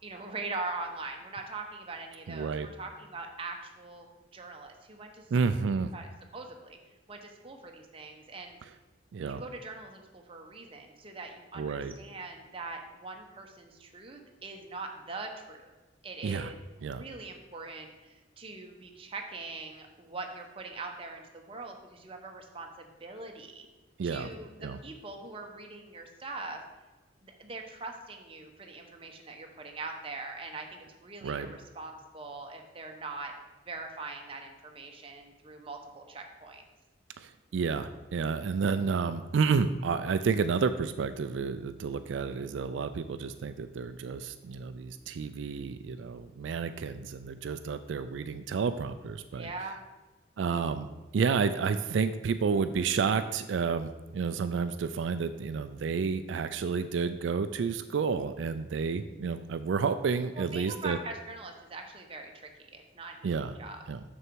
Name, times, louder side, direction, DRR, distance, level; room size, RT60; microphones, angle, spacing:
voice 1, 0.0-5.3 5.9-6.1 6.3-6.8 7.1-8.6 9.2-15.7 16.0-23.7 24.0-26.6 27.2-33.3 33.7-36.6 49.3-49.8 60.4-63.8, right 3 dB, 30° right, 3 dB, 0.9 m, -42 dB
voice 2, 2.3-2.7 5.3-5.9 8.6-8.7 9.1-9.4 11.6-11.9 16.2-16.5 16.8-17.0 24.0-24.3 24.6-24.8 31.2-31.5 37.2-49.5 50.4-50.9 51.1-61.0 63.2-63.5 63.9-64.0, right 5 dB, 80° right, 10 dB, 0.4 m, -30 dB
6.5 x 6.2 x 4.5 m, 1.2 s
head